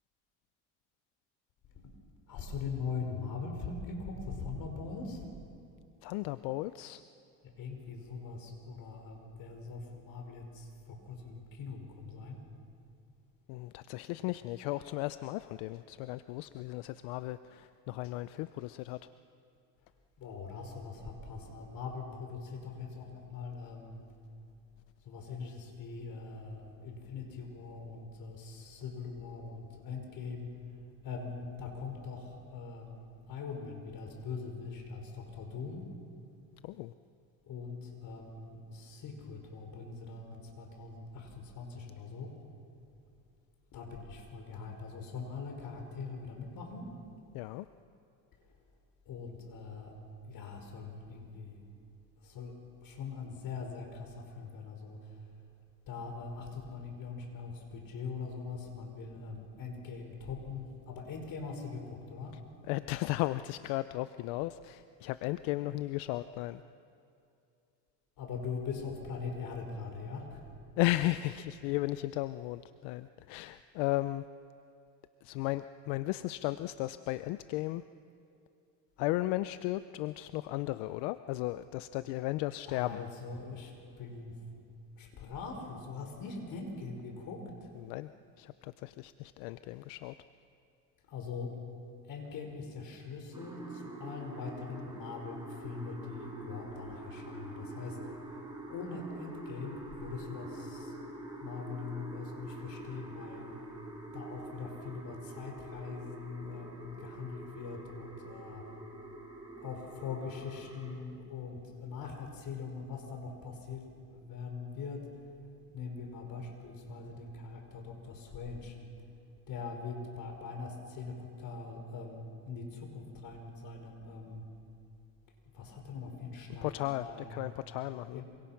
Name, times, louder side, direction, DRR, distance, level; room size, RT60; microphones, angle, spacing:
voice 1, 2.3-5.4 7.4-12.4 20.2-24.0 25.0-30.7 31.0-36.0 37.5-42.3 43.7-46.9 49.1-50.0 50.2-51.7 52.2-55.3 55.9-62.4 68.2-70.5 82.7-84.4 85.0-87.7 91.1-91.6 92.0-101.0 101.4-103.6 104.1-108.7 109.6-115.1 115.7-118.8 119.5-124.5 125.5-127.3 128.1-128.2, left 4 dB, 60° left, 4 dB, 5.2 m, -42 dB
voice 2, 6.0-7.0 13.5-19.0 36.6-36.9 47.3-47.7 62.7-66.6 70.8-74.2 75.2-77.8 79.0-83.0 87.8-88.1 88.4-90.1 126.6-128.2, left 17 dB, 85° left, 13 dB, 0.6 m, -35 dB
sound 1, 93.3-111.0, right 2 dB, 10° right, 5.2 m, -46 dB
27.0 x 25.5 x 5.9 m, 2.6 s
supercardioid pair, 100°, 39 cm